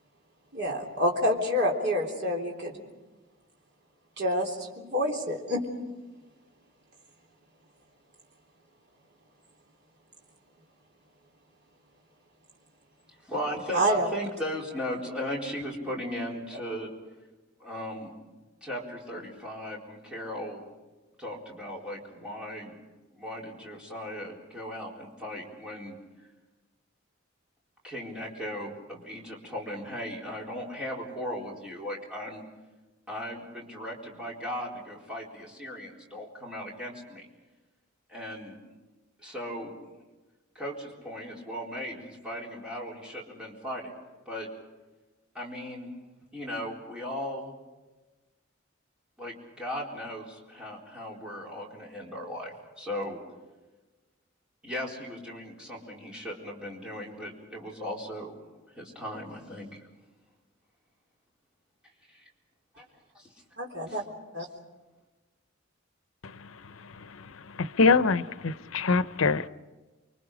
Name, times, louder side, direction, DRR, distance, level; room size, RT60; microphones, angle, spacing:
voice 1, 0.5-2.8 4.2-5.6 13.7-14.1 63.6-64.0 64.3-64.4, equal, 55° right, -1 dB, 3.5 m, -27 dB
voice 2, 13.2-16.9 17.6-18.1 18.6-20.6 21.2-22.7 23.1-26.3 27.8-32.4 33.1-37.3 38.1-38.6 39.2-39.7 40.5-43.9 44.3-44.5 45.3-45.9 46.3-47.5 49.2-53.2 54.6-58.3 58.8-59.8 62.1-62.2 62.7-62.9 63.1-63.3 63.9-64.0, equal, 5° right, -4 dB, 4.3 m, -37 dB
voice 3, 67.8-69.5, left 4 dB, 85° left, 14 dB, 0.8 m, -23 dB
30.0 x 23.5 x 5.1 m, 1.2 s
head